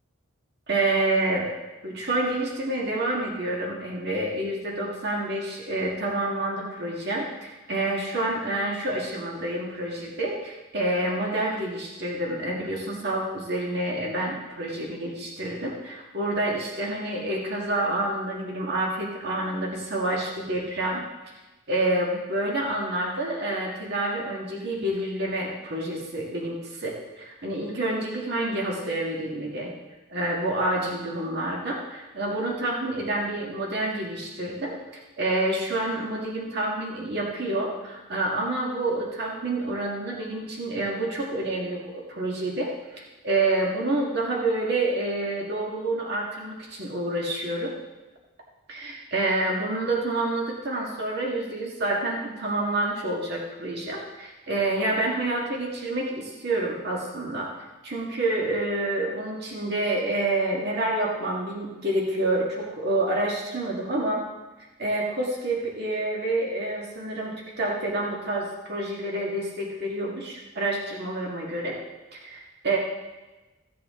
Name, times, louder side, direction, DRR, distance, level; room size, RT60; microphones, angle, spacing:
voice 1, 0.7-1.6 1.8-21.0 21.7-29.7 30.1-34.7 35.2-47.7 48.7-57.5 57.8-64.2 64.8-71.8 72.1-72.8, right 2 dB, 50° right, -2 dB, 1.9 m, -28 dB
15.5 x 8.4 x 3.7 m, 1.1 s
head